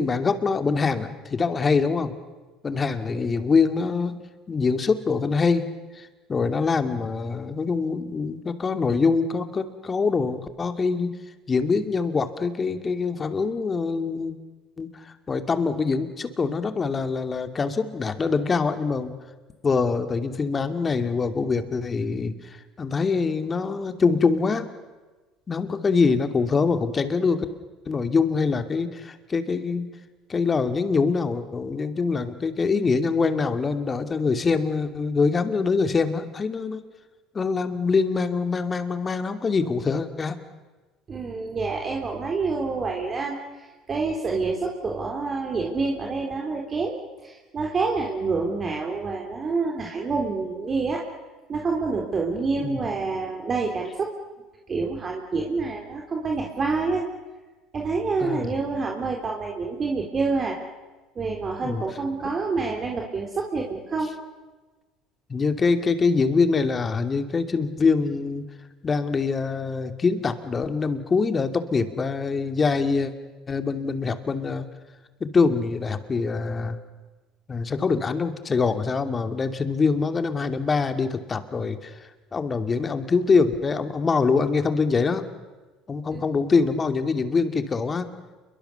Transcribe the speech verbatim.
Bản gốc nó ở bên Hàn thì rất là hay đúng không? Bên Hàn thì diễn viên nó diễn xuất đồ nó hay, rồi nó làm uh, nói chung nó có nội dung, có kết cấu đồ, có cái diễn biến nhân vật, cái cái cái, cái phản ứng uh, nội tâm, một cái diễn xuất đồ nó rất là là là, là cảm xúc đạt đến đỉnh cao ấy. Nhưng mà vừa tự nhiên phiên bản này vừa của Việt thì anh thấy nó chung chung quá, nó không có cái gì nó cụ thể mà cũng chẳng có đưa cái, cái nội dung hay là cái cái cái cái, cái lời nhắn nhủ nào, nói chung là cái cái ý nghĩa nhân quan nào lên đỡ cho người xem, gửi gắm đến người xem đó. Thấy nó nó, nó làm liên mang mang mang mang mang nó không có gì cụ thể cả. Ừ, dạ em cũng thấy như vậy đó anh. Cái sự diễn xuất của diễn viên ở đây nó hơi kém, nó khá là gượng gạo và nó nại ngùng gì á, nó không có được tự Ừ. nhiên và đầy cảm xúc, kiểu họ diễn mà nó không có nhạc vai á. Em thấy á, là À, như họ mời toàn là diễn viên nghiệp dư à, về ngoại hình cũng ừ. không có mà năng lực diễn xuất thì cũng không. Như cái cái cái diễn viên này là hình như cái sinh viên đang đi uh, kiến tập đỡ năm cuối đỡ tốt nghiệp uh, dài uh, bên bên học bên uh, cái trường gì, đại học gì uh, uh, sân khấu điện ảnh trong Sài Gòn là sao mà đem sinh viên mới cái năm hai năm ba đi thực tập, rồi ông đạo diễn này ông thiếu tiền cái ông ông mò luôn, anh nghe thông tin vậy đó, ông không không đủ tiền để mò những cái diễn viên kỳ cựu á.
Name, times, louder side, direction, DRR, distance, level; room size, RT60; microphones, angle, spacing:
voice 1, 0.0-2.1 2.6-5.7 6.0-11.1 11.5-14.3 14.8-19.1 19.6-22.3 22.8-24.7 25.5-27.5 27.9-29.9 30.3-36.8 37.3-40.4 52.6-52.8 58.2-58.5 61.6-61.9 65.3-68.4 68.8-73.1 73.5-74.7 75.2-76.8 77.5-81.9 82.3-85.3 85.9-88.1, left 4 dB, 30° left, 8 dB, 2.6 m, -24 dB
voice 2, 41.1-47.0 47.2-51.0 51.5-54.1 54.7-57.0 57.7-60.6 61.2-64.1 86.1-86.2, right 4 dB, 35° right, 0 dB, 3.8 m, -27 dB
29.0 x 23.0 x 6.9 m, 1.2 s
hypercardioid pair, 75°, 0 cm